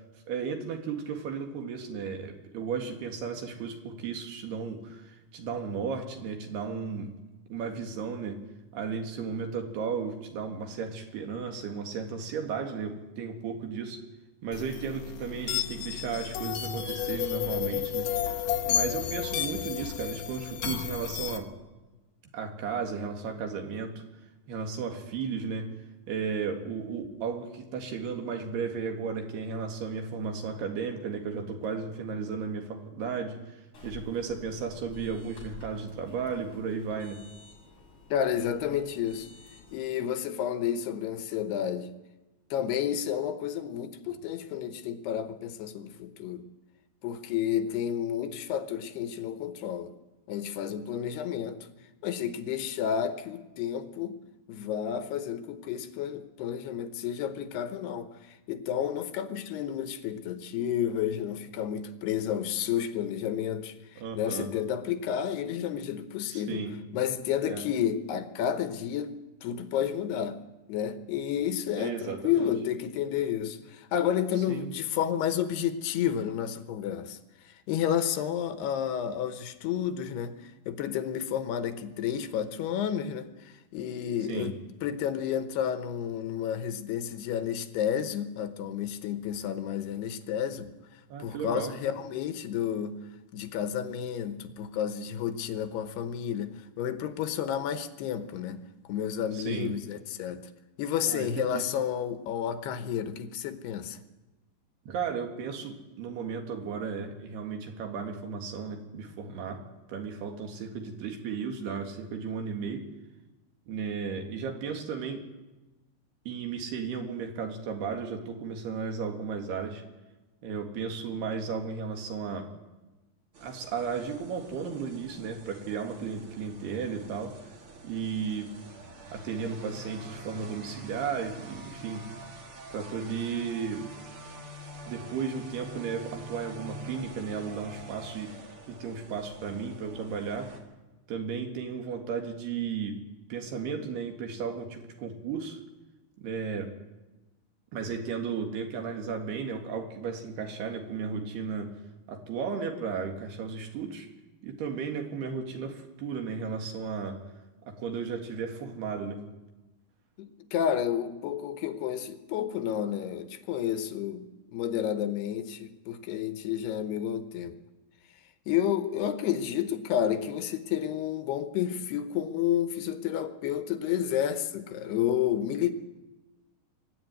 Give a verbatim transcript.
É, entra naquilo que eu falei no começo, né? Eu gosto de pensar nessas coisas porque isso te dá um, te dá um norte, né? Te dá um, uma visão, né? Além do seu momento atual, te dá uma certa esperança e uma certa ansiedade, né? Eu tenho um pouco disso, mas eu entendo que também a gente tem que deixar as coisas acontecerem normalmente, né? Mas eu penso muito nisso, cara, nos planos futuros em relação a, a casa, em relação a casamento, em relação a filhos, né? É, o, o, algo que está chegando mais breve aí agora, que é em relação à minha formação acadêmica, né, que eu já estou quase finalizando a minha faculdade, eu já começo a pensar sobre alguns mercados de trabalho e por aí vai, né? Cara, é exatamente isso. E você falando aí sobre ansiedade, também isso é uma coisa muito importante quando a gente tem que parar para pensar sobre o futuro, porque tem muitos fatores que a gente não controla. A gente faz um planejamento, mas tem que deixar que o tempo vá fazendo com que esse plane- planejamento seja aplicável ou não. Então, não ficar construindo muitas expectativas, não ficar muito preso aos seus planejamentos, né? Você Aham, tenta aplicar eles na medida do possível, sim, mas entenda é, que a cada dia tudo pode mudar, né? E isso é é tranquilo, tem exatamente, que entender isso. Agora, entrando sim. de forma mais objetiva na nossa conversa. Em relação a- a- aos estudos, né? Eu pretendo me formar daqui três, quatro anos, né? E eu Sim, pretendo ir entrar num- numa residência de anestésio. Atualmente tenho pensado mais em anestésio, ah, que por causa legal. realmente do, de casamento, por causa de rotina com a família. Vai me proporcionar mais tempo, né? Com meus amigos, Sim, etcétera. E ah, você, em entendi. relação ao, ao, à carreira, o que que você pensa? Cara, eu penso no momento agora é em realmente acabar minha formação, né? Me formar. Para mim faltam cerca de três períodos, dá cerca de um ano e meio, né? E já penso também em me inserir em algum mercado de trabalho, eu já estou começando a analisar algumas áreas. É, eu penso mais algo em relação a a, a agir como autônomo no início, né, para criar uma cli- clientela e tal, e atendendo pacientes de forma domiciliar, e, enfim, para poder, depois de um tempo, né, atuar em alguma clínica, né, alugar um espaço e, e ter um espaço para mim, para eu trabalhar. Também tenho vontade de pensamento, né, em prestar algum tipo de concurso, né, mas aí tendo, tenho que analisar bem, né, algo que vai se encaixar, né, com minha rotina atual, né, para encaixar os estudos e também, né, com minha rotina futura, né, em relação a, a quando eu já tiver formado, né. Cara, o pouco que eu conheço, pouco não, né? Eu te conheço moderadamente, porque a gente já é amigo há um tempo. Eu, eu acredito, cara, que você teria um bom perfil como um fisioterapeuta do exército, cara, ou militar.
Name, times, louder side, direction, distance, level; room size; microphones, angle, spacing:
voice 1, 0.3-7.1 7.5-8.4 8.7-14.0 14.4-18.1 18.6-21.5 22.3-24.0 24.5-25.7 26.1-33.6 33.8-37.2 64.0-64.5 66.3-66.7 67.4-67.6 71.7-72.5 74.5-74.7 84.3-84.5 91.1-91.7 99.3-99.8 101.1-101.6 104.9-109.6 109.9-112.8 113.7-115.3 116.3-119.8 120.4-122.5 123.4-127.3 127.8-128.5 129.1-132.1 132.7-133.8 134.9-138.3 138.7-140.5 141.1-143.0 143.3-145.6 146.2-146.7 147.7-151.7 152.1-154.1 154.4-157.2 157.7-159.2, right 6 dB, 80° right, 4.1 m, -34 dB
sound 1, 14.5-21.4, left 9 dB, 65° left, 1.8 m, -32 dB
sound 2, 33.7-39.8, left 3 dB, 35° left, 7.2 m, -50 dB
voice 2, 38.1-39.3 39.7-41.9 42.5-46.4 47.0-49.9 50.3-51.6 52.0-54.2 54.5-66.6 66.9-69.2 69.4-70.4 70.7-77.2 77.4-90.7 91.2-93.0 93.3-98.6 98.9-100.5 100.8-104.0 160.2-167.6 168.5-175.7, left 9 dB, 85° left, 3.2 m, -31 dB
hedge-shears, 123.3-140.6, right 2 dB, 45° right, 2.3 m, -47 dB
24.0 x 12.5 x 9.4 m
omnidirectional pair, 4.6 m